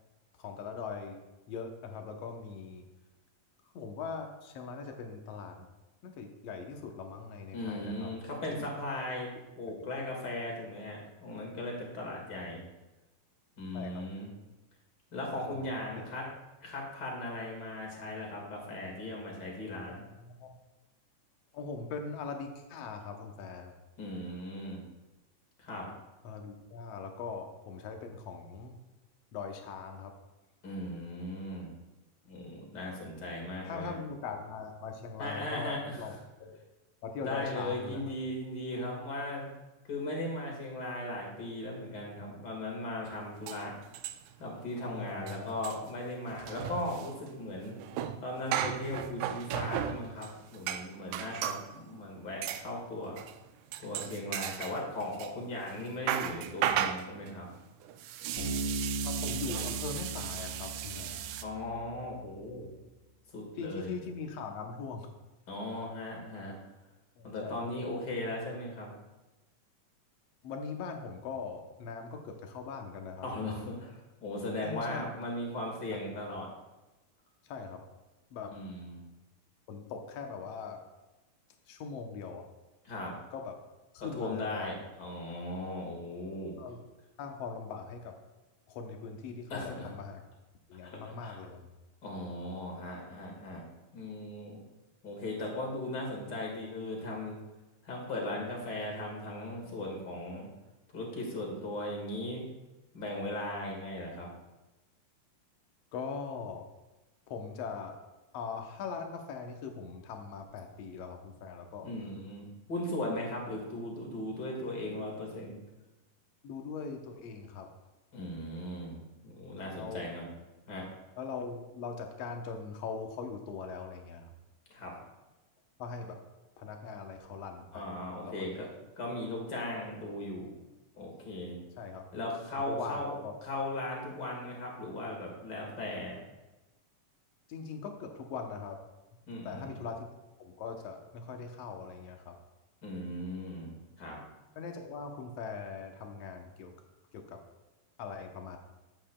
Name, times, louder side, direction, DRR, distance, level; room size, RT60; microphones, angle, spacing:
voice 1, 0.4-1.2 1.5-2.8 3.7-5.7 6.0-8.1 8.5-8.7 12.3-12.4 13.7-14.1 15.3-16.0 19.9-20.5 21.5-23.7 26.2-28.8 29.3-30.1 33.6-36.1 36.4-36.6 37.0-38.1 44.8-45.6 59.0-61.2 63.6-65.1 67.2-67.7 70.4-73.3 74.6-75.1 75.9-76.0 77.4-77.8 78.3-78.6 79.7-80.8 81.7-82.5 83.3-83.6 83.9-84.7 86.6-86.8 87.2-88.1 88.7-90.2 90.7-91.7 105.9-106.7 107.3-108.0 108.3-111.9 116.4-117.7 119.8-120.1 121.2-124.3 125.8-126.2 126.6-128.5 131.8-132.1 132.6-133.4 137.5-138.8 139.4-140.1 140.4-142.4 144.6-146.7 147.1-147.4 148.0-148.6, left 5 dB, 75° left, 4 dB, 1.5 m, -41 dB
voice 2, 7.5-9.3 9.6-12.6 13.6-14.3 15.1-16.3 16.6-20.0 24.0-24.8 25.6-25.9 30.6-31.7 32.3-33.9 35.2-36.0 37.2-39.4 39.8-43.7 44.4-47.8 48.2-53.2 53.8-57.5 61.4-62.7 63.3-63.9 65.5-66.6 67.2-68.9 73.2-76.5 78.5-79.0 82.8-83.1 84.2-86.5 89.5-89.9 90.8-91.4 92.0-93.6 93.9-94.6 95.0-97.4 97.8-100.5 100.9-102.4 102.9-104.3 111.8-115.6 118.1-120.3 120.7-120.9 124.7-124.9 127.7-128.7 129.0-130.5 131.0-131.6 132.1-133.1 133.4-136.2 139.3-139.8 142.8-144.2, left 1 dB, 40° left, -1 dB, 1.8 m, -38 dB
sound 1, 43.1-43.2 43.5-44.5 44.7-44.9 45.1-51.7 52.4-52.7 53.2-53.4 53.7-55.3 55.7-61.4, right 10 dB, 80° right, 1.9 m, -36 dB
Bass guitar, 58.4-62.0, right 1 dB, 20° left, 1.9 m, -37 dB
11.5 x 7.8 x 2.2 m, 1.1 s
omnidirectional pair, 3.9 m